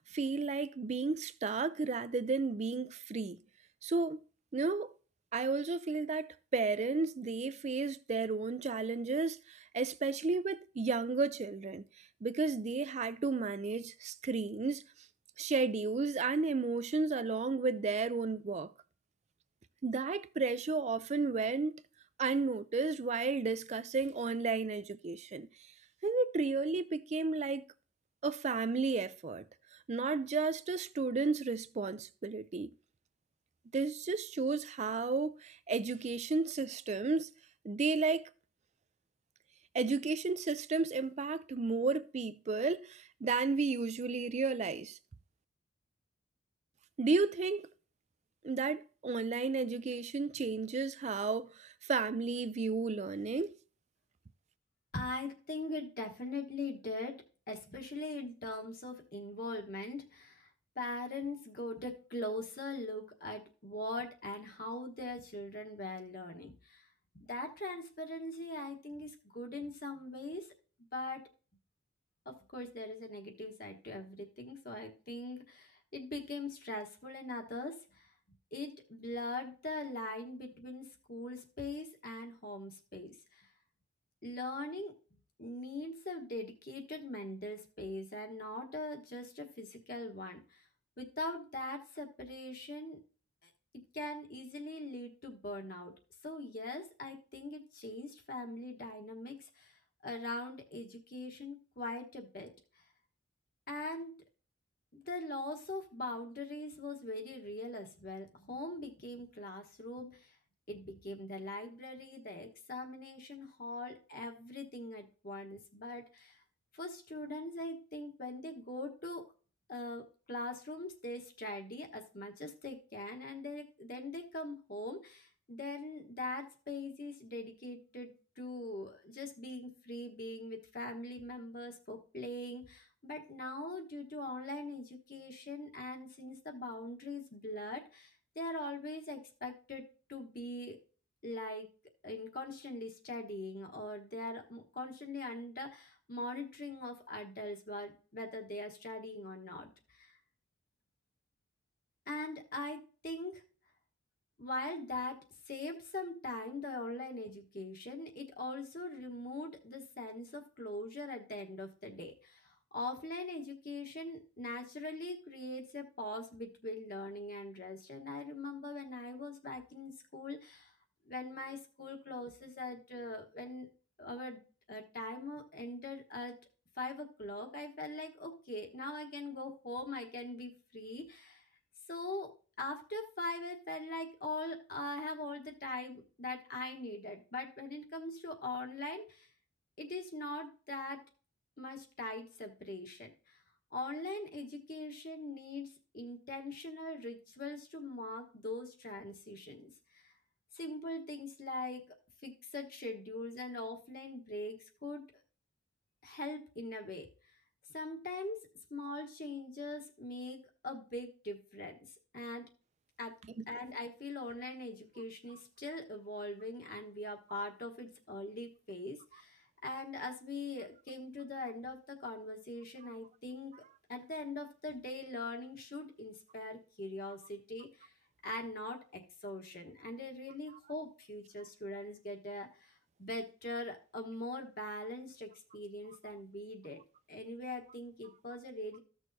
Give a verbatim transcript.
feel like being stuck rather than being free. So, you know, I also feel that parents they face their own challenges, especially with younger children, because they had to manage screens, schedules, and emotions along with their own work. That pressure often went unnoticed while discussing online education, and it really became like a family effort, not just a student's responsibility. This just shows how education systems they like education systems impact more people than we usually realize. Do you think that online education changes how family view learning? I think it definitely did, especially in terms of involvement. Parents got a closer look at what and how their children were learning. That transparency, I think, is good in some ways, but of course, there is a negative side to everything. So I think it became stressful in others. It blurred the line between school space and home space. Learning needs a dedicated mental space and not a, just a physical one. Without that separation, it can easily lead to burnout. So, yes, I think it changed family dynamics around education quite a bit. And the loss of boundaries was very real as well. Home became classroom, it became the library, the examination hall, everything at once. But for students, I think when they go to uh, classrooms, they study as much as they can, and they, then they come home. Then that space is dedicated to just being free, being with family members for playing. But now, due to online education and since the boundaries blurred, they are always expected to be like in constantly studying, or they are constantly under monitoring of adults wha- whether they are studying or not. And I think while that saved some time, the online education, it also removed the sense of closure at the end of the day. Offline education naturally creates a pause between learning and rest. And I remember when I was back in school, when my school closes at uh, when our uh, time of- ended at five o'clock, I felt like okay, now I can go home, I can be free. So after five, I felt like all I have all the time that I needed. But when it comes to online, it is not that much tight separation. Online education needs intentional rituals to mark those transitions. Simple things like fixed schedules and offline breaks could help in a way. Sometimes small changes make a big difference, and at- and I feel online education is still evolving and we are part of its early phase. And as we came to the end of the conversation, I think at the end of the day, learning should inspire curiosity and not exhaustion. And I really hope future students get a better, a more balanced experience than we did. Anyway, I think it was a really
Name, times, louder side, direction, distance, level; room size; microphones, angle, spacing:
voice 1, 0.1-3.4 3.8-4.2 4.5-4.9 5.3-11.8 12.2-14.8 15.4-18.7 19.8-21.8 22.2-25.5 26.0-27.6 28.2-29.4 29.9-32.7 33.7-37.3 37.6-38.3 39.7-45.0 47.0-47.7 48.4-53.6 213.4-213.5, right 4 dB, 35° right, 0.3 m, -33 dB
voice 2, 54.9-60.5 60.7-66.9 67.1-70.5 70.9-71.3 72.2-78.1 78.5-83.5 84.2-84.9 85.4-90.6 91.0-93.0 93.7-95.9 96.2-99.7 100.0-102.5 103.7-104.1 104.9-110.3 110.7-116.4 116.7-119.3 119.7-140.8 141.2-141.7 142.0-149.7 150.0-150.1 152.1-153.4 154.4-170.7 171.0-173.7 174.0-174.4 174.7-176.4 176.8-181.4 181.9-189.3 189.8-191.0 191.6-193.4 193.7-200.0 200.5-202.0 202.2-205.0 206.0-207.1 207.7-211.8 212.1-212.5 213.0-213.2 213.5-223.5 223.9-227.9 228.2-232.7 233.0-236.8 237.1-238.8, left 2 dB, 45° left, 1.2 m, -42 dB
14.5 x 6.3 x 2.7 m
head